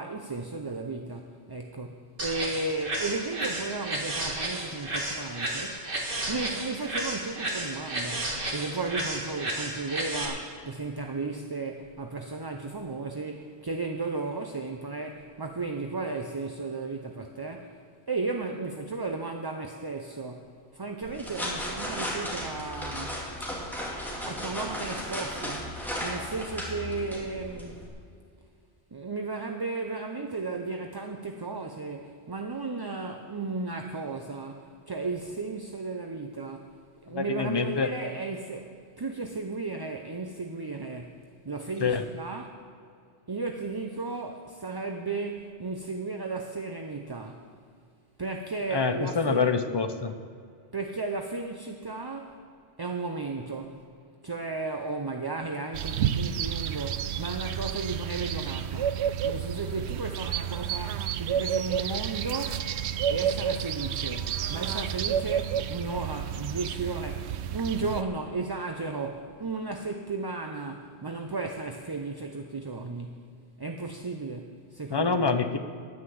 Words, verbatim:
il senso della vita, ecco. E vedendo il programma che fa famiglia di personaggi, mi facevano tutte queste domande. Mi ricordo quando concludeva queste interviste a personaggi famosi, chiedendo loro sempre: ma quindi qual è il senso della vita per te? E io mi facevo la domanda a me stesso, francamente non sono riuscito a trovare una risposta, nel senso che mi verrebbe veramente da dire tante cose, ma non una cosa, cioè il senso della vita. Mi verrebbe da dire è il, più che seguire e inseguire la felicità, sì. Io ti dico sarebbe inseguire la serenità. Perché eh, questa è una bella risposta. Perché la felicità è un momento, cioè o magari anche un po' lungo, ma è una cosa di breve durata. Nel senso che tu puoi fare una cosa che deve un mondo e essere felice, ma essere felice un'ora, dieci ore, un giorno, esagero, una settimana, ma non puoi essere felice tutti i giorni. È impossibile. No, no, ma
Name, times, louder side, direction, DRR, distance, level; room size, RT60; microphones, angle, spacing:
voice 1, 0.0-5.9 6.3-17.8 18.1-23.5 24.1-25.7 26.0-27.8 28.9-36.7 37.0-42.5 43.3-47.4 48.2-49.5 50.7-52.4 52.8-53.8 54.2-62.6 63.1-73.3 73.6-75.3, right 3 dB, 25° right, 4 dB, 0.6 m, -34 dB
sound 1, 2.2-10.2, right 1 dB, 55° right, 2.2 m, -32 dB
sound 2, 21.0-27.9, equal, ahead, 2.2 m, -35 dB
voice 2, 37.1-37.9 41.8-42.0 48.7-50.1 74.9-75.6, left 5 dB, 25° left, 8 dB, 0.7 m, -26 dB
sound 3, 55.7-68.0, right 9 dB, 90° right, 0.9 m, -30 dB
11.0 x 9.8 x 7.7 m, 2.4 s
omnidirectional pair, 1.1 m